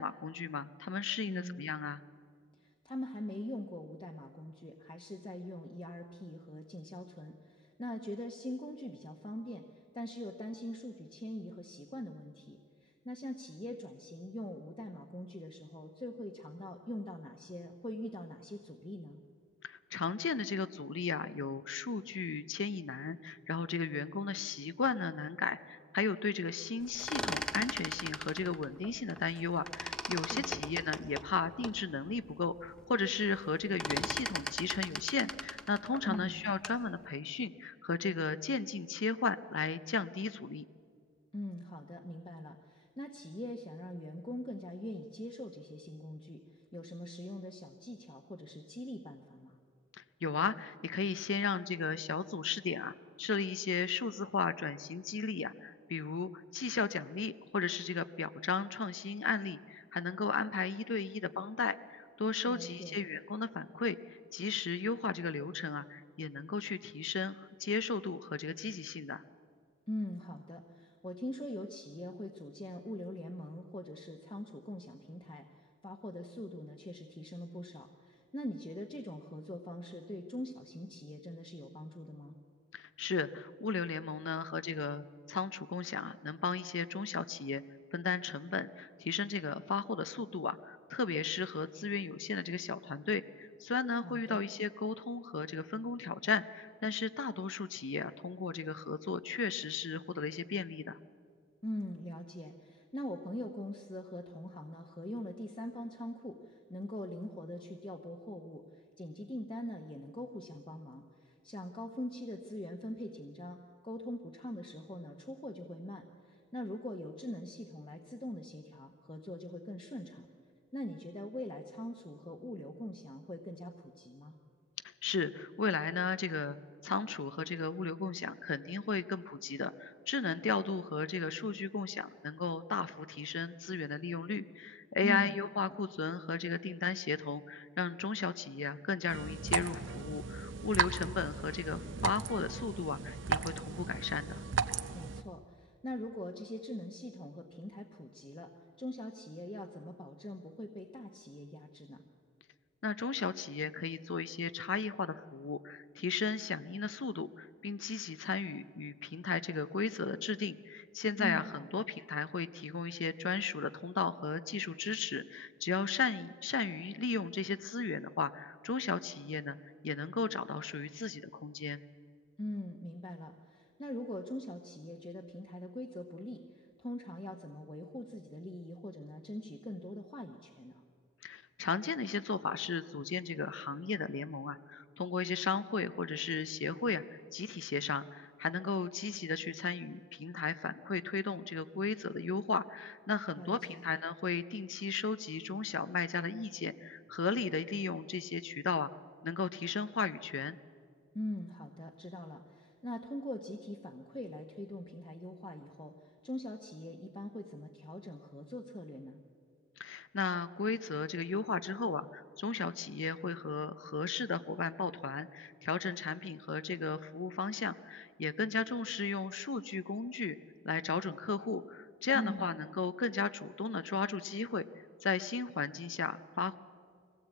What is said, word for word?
码工具吗？他们适应的怎么样啊？他们还没用过无代码工具，还是在用 E R P 和静消存。那觉得新工具比较方便，但是又担心数据迁移和习惯的问题。那像企业转型用无代码工具的时候，最会常到用到哪些，会遇到哪些阻力呢？常见的这个阻力啊，有数据迁移难，然后这个员工的习惯呢难改，还有对这个新系统安全性和这个稳定性的担忧啊。有些企业呢也怕定制能力不够，或者是和这个原系统集成有限，那通常呢需嗯。要专门的培训和这个渐进切换来降低阻力。嗯，好的，明白了。那企业想让员工更加愿意接受这些新工具，有什么实用的小技巧或者是激励办法吗？有啊，你可以先让这个小组试点啊，设立一些数字化转型激励啊，比如绩效奖励，或者是这个表彰创新案例，还能够安排一对一的帮带，多收集一些了解。员工的反馈，及时优化这个流程啊，也能够去提升接受度和这个积极性的。嗯，好的。我听说有企业会组建物流联盟或者是仓储共享平台，发货的速度呢确实提升了不少。那你觉得这种合作方式对中小型企业真的是有帮助的吗？是物流联盟呢和这个仓储共享啊，能帮一些中小企业分担成本，提升这个发货的速度啊，特别是和资源有限的这个小团队。虽然呢会遇到一好的。些沟通和这个分工挑战，但是大多数企业啊通过这个合作确实是获得了一些便利的。嗯，了解。那我朋友公司和同行呢合用了第三方仓库，能够灵活的去调拨货物，紧急订单呢也能够互相帮忙。像高峰期的资源分配紧张，沟通不畅的时候呢，出货就会慢。那如果有智能系统来自动的协调，合作就会更顺畅。那你觉得未来仓储和物流共享会更加普及吗？是，未来呢，这个仓储和这个物流共享肯定会更普及的。智能调度和这个数据共享能够大幅提升资源的利用率，A I 优嗯。化库存和这个订单协同，让中小企业啊更加容易接入服务，物流成本和这个发货的速度啊也会同步改善的。没错。那如果这些智能系统和平台普及了，中小企业要怎么保证不会被大企业压制呢？那中小企业可以做一些差异化的服务，提升响应的速度，并积极参与与平台这个规则的制定。现在啊，嗯，很多平台会提供一些专属的通道和技术支持，只要善善于利用这些资源的话，中小企业呢也能够找到属于自己的空间。嗯，明白了。那如果中小企业觉得平台的规则不利，通常要怎么维护自己的利益，或者呢争取更多的话语权呢？常见的一些做法是组建这个行业的联盟啊，通过一些商会或者是协会啊，集体协商，还能够积极的去参与平台反馈推动这个规则的优化。那很多平了解。台呢会定期收集中小卖家的意见，合理的利用这些渠道啊，能够提升话语权。嗯，好的，知道了。那通过集体反馈来推动平台优化以后，中小企业一般会怎么调整合作策略呢？那规则这个优化之后啊，中小企业会和合适的伙伴抱团，调整产品和这个服务方向，也更加重视用数据工具来找准客户。这样的话，嗯。能够更加主动的抓住机会，在新环境下发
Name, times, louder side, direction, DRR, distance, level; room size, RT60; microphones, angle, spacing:
voice 1, 0.0-2.0 19.6-40.6 50.2-69.2 82.7-87.6 87.9-101.0 125.0-126.6 126.8-144.4 152.8-169.6 169.8-171.8 181.2-198.9 199.2-200.6 209.8-220.4 220.6-224.7 225.0-226.6, left 5 dB, 75° left, 15 dB, 0.6 m, -35 dB
voice 2, 1.3-1.6 2.6-19.2 30.2-30.6 36.1-36.4 41.3-49.6 62.4-63.0 69.9-82.4 94.0-94.4 101.6-113.6 113.8-120.3 120.7-124.3 135.0-135.4 135.7-135.8 144.9-148.5 148.8-152.0 161.2-161.8 172.4-180.8 193.3-193.8 201.1-209.2 222.1-222.5, left 1 dB, 25° left, 3 dB, 1.0 m, -43 dB
sound 1, 26.8-29.4 29.7-31.8 32.3-32.4 32.7-33.1 33.3-36.9, left 1 dB, 5° left, 0.6 m, -39 dB
sound 2, 139.1-145.2, right 5 dB, 75° right, 0.7 m, -36 dB
24.0 x 17.0 x 8.3 m, 2.1 s
head